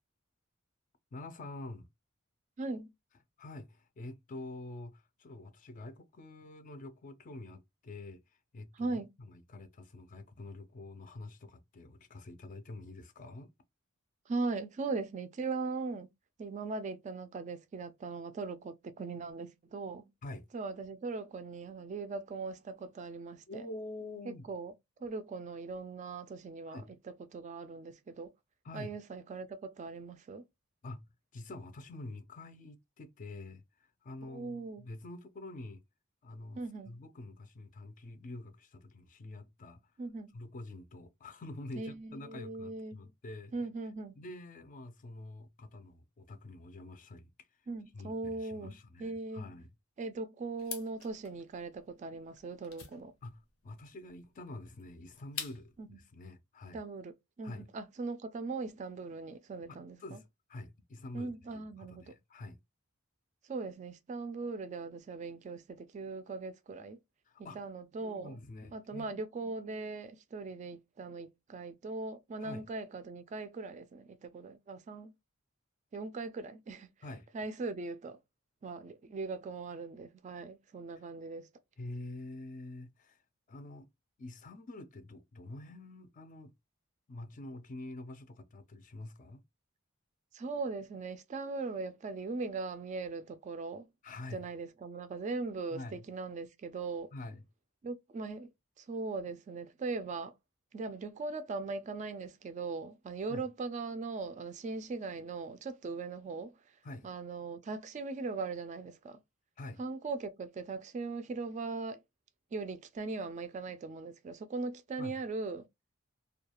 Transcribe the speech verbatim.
奈良さん、はい。はい。えっと、ちょっと私、外国の旅行興味あって、えっと、はい。奈良さんが行かれたその外国の旅行の話とかってお聞かせいただいてもいいですか？はい。そうですね。一番今まで行った中で好きだったのがトルコって国なんですけど、はい。実は私トルコにあの留学もしたことありまして、おー、結構トルコのいろんな都市にはい。は行ったことがあるんですけど、あはい。ゆうさん行かれたことあります？あ、実は私もにかい行ってて、あの、おー。別のところに、あの、すうんうん。ごく昔に短期留学した時に知り合ったうんうトルコ人と、あの、ん。えめちゃくちゃ仲良くなってしー。まって、うんうんうん。で、まあ、その方のお宅にお邪魔したりうん。しに行ったりしまおー。えしたね。ー。はい。え、どこの都市に行かれたことありますトルコの？あ、私が行ったのはですね、イスタンブールでうん。すね。イスはい。タンブール。うんうん。はい。あ、その方もイスタンブールに住んでたあ、んですか？そうです。はい。イスタンブールうん。ああ、で知り合ったなるほど。方で。はい。そうですね。イスタンブールで私は勉強しててきゅうかげつくらいいあ、たのそうなんでと、すね。あとまあ旅行で一人で行ったのいっかいと、まあはい。何回かあとにかいくらいですね。行ったことあ、さん、よんかいくらい。はい。回数で言うと、まあ留学もあるんで、はい。そんな感じでした。へえ。あの、イスタンブールってど、どの辺、あの、街のお気に入りの場所とかってあったりしますか？そうですね。イスタンブールはやっぱり海が見えるところじゃなはい。いですか。もうなんか全部素はい。敵なんですけど、はい。よく、まあ、へそうですね。例えば、でも旅行だとあんま行かないんですけど、あのヨーはい。ロッパ側の、あの新市街のちょっと上の方、はい。あの、タクシム広場あるじゃないですか。はい。観光客ってタクシム広場より北にはあんま行かないと思うんですけど、そこの北にはい。ある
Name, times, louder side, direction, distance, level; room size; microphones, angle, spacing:
voice 1, 1.1-1.9 3.4-8.2 8.5-13.5 20.2-20.4 23.5-24.5 26.7-26.9 28.6-28.9 30.8-35.8 36.2-39.8 40.3-43.5 44.2-47.3 47.9-49.7 53.2-56.8 57.4-57.7 59.7-62.6 67.3-67.6 68.0-69.9 72.4-72.6 77.0-77.3 81.8-83.2 83.5-83.9 84.2-86.5 87.1-89.4 94.0-94.4 95.7-96.1 97.1-97.4 103.3-103.4 106.8-107.1 109.6-109.8 115.0-115.2, left 2 dB, 40° left, 0.4 m, -47 dB
voice 2, 2.6-2.9 8.7-9.1 14.3-16.1 16.4-20.1 20.5-23.6 24.3-24.7 25.0-26.8 27.3-28.3 28.7-30.4 34.3-34.9 36.5-37.0 40.0-40.3 41.8-43.0 43.5-44.2 47.7-48.7 49.0-49.4 50.0-53.1 55.8-56.0 56.7-60.2 61.1-62.1 63.5-67.0 67.6-68.4 68.7-75.1 75.9-76.9 77.3-78.2 78.6-81.5 90.3-93.9 94.3-97.1 97.8-98.5 98.8-100.3 100.7-106.6 107.0-109.2 109.8-112.0 112.5-115.7, right 3 dB, 35° right, 0.3 m, -39 dB
sound 1, 50.6-55.9, left 7 dB, 90° left, 0.7 m, -47 dB
2.3 x 2.2 x 2.9 m
head